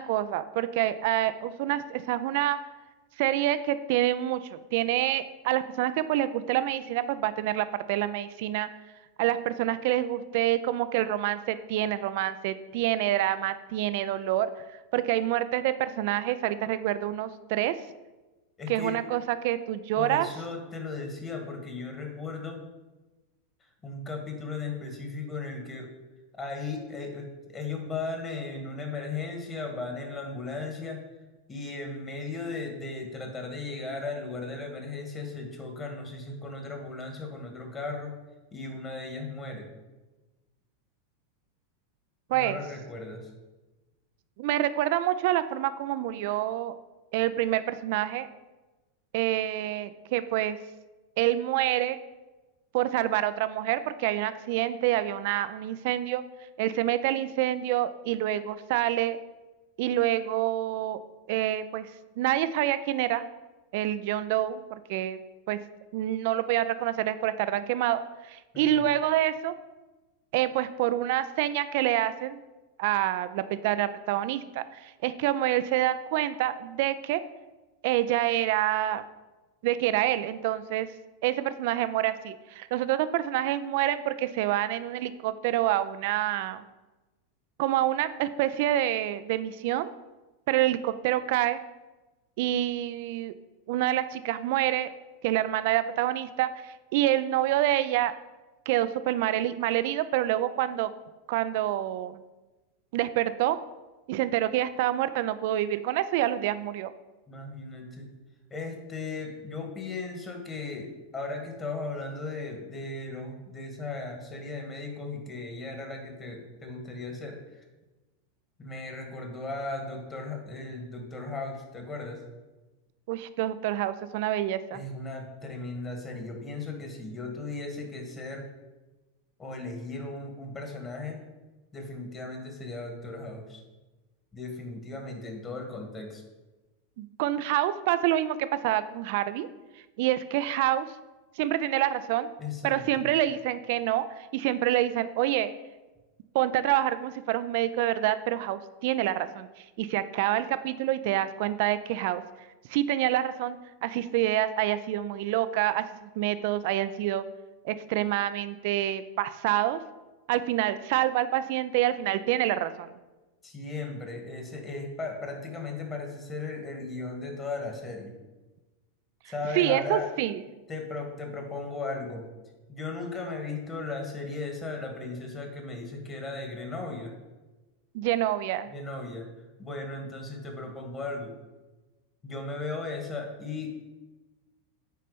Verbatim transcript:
cosa, porque eh, es una, esa es una serie que tiene mucho. Tiene a las personas que pues les guste la medicina, pues va a tener la parte de la medicina. A las personas que les guste como que el romance tiene romance, tiene drama, tiene dolor, porque hay muertes de personajes. Ahorita recuerdo unos tres, Es que es una que cosa que tú por lloras. eso te lo decía, porque yo recuerdo un capítulo en específico en el que ahí eh, ellos van en una emergencia, van en la ambulancia y en medio de, de tratar de llegar al lugar de la emergencia se chocan, no sé si es con otra ambulancia o con otro carro y una de ellas muere. ¿No lo Pues recuerdas? me recuerda mucho a la forma como murió el primer personaje, eh, que pues él muere por salvar a otra mujer porque hay un accidente, había una, un incendio, él se mete al incendio y luego sale y luego eh, pues nadie sabía quién era el John Doe porque pues no lo podían reconocer es por estar tan quemado y Ujú. luego de eso eh, pues por una seña que le hacen a la, peta- la protagonista, es que como él se da cuenta de que ella era, de que era él. Entonces, ese personaje muere así. Los otros dos personajes mueren porque se van en un helicóptero a una, como a una especie de, de misión, pero el helicóptero cae y una de las chicas muere, que es la hermana de la protagonista, y el novio de ella quedó súper mal, heri- mal herido, pero luego cuando, cuando despertó y se enteró que ella estaba muerta, no pudo vivir con eso y a los días murió. Imagínate. Este, yo pienso que ahora que estabas hablando de, de, los- de esa serie de médicos y que ella era la que te, te gustaría hacer, me recordó a Doctor, el Doctor House, ¿te acuerdas? Uy, Doctor House es una Es belleza. una tremenda serie. Yo pienso que si yo tuviese que ser o elegir un, un personaje, definitivamente sería Doctor House. Definitivamente en todo el contexto. Con House pasa lo mismo que pasaba con Harvey, y es que House siempre tiene la razón, pero siempre le Exacto. dicen que no, y siempre le dicen, oye, ponte a trabajar como si fueras un médico de verdad, pero House tiene la razón. Y se acaba el capítulo y te das cuenta de que House sí tenía la razón, así sus ideas haya sido muy loca, así sus métodos hayan sido extremadamente pasados, al final salva al paciente y al final tiene la razón. Siempre. Ese es pa- prácticamente parece ser el, el guión de toda la serie. ¿Sabes? Sí, eso Ahora sí. te, pro- te propongo algo. Yo nunca me he visto la serie esa de la princesa que me dices que era de Grenoble, Genovia. de novia. Bueno, entonces te propongo algo. Yo me veo esa y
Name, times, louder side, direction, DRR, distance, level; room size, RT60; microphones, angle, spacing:
voice 1, 0.0-2.6 3.2-8.7 9.2-14.6 14.9-17.8 18.7-20.3 42.3-42.6 44.4-46.7 47.1-48.3 49.1-50.6 51.2-52.0 52.7-56.2 56.6-59.2 59.8-61.0 61.3-61.9 62.2-63.3 63.7-65.2 65.5-65.6 65.9-69.5 70.3-72.4 72.8-77.2 77.8-79.0 79.6-80.9 81.2-86.6 87.6-89.9 90.5-91.6 92.4-93.3 93.7-94.9 95.2-98.1 98.7-100.9 101.3-102.2 102.9-103.6 104.1-106.9 123.1-124.8 137.0-139.5 140.0-140.9 141.4-142.3 142.6-145.5 146.3-152.2 152.7-157.2 157.6-159.8 160.3-162.9 169.5-170.4 177.9-178.7, right 13 dB, 60° right, 13 dB, 0.5 m, -27 dB
voice 2, 18.6-19.0 20.0-22.6 23.8-25.9 26.3-31.0 31.5-38.1 38.5-39.7 42.3-43.3 68.5-68.9 107.3-108.1 108.5-117.6 118.6-122.2 124.7-128.5 129.4-131.2 131.7-133.6 134.3-136.2 142.4-143.1 163.4-168.1 169.3-170.1 170.7-172.2 172.7-177.1 178.7-179.3 179.6-181.3 182.2-183.8, left 3 dB, 25° left, 2 dB, 2.1 m, -36 dB
9.2 x 4.2 x 5.2 m, 1.1 s
figure-of-eight pair, 90°, 0 cm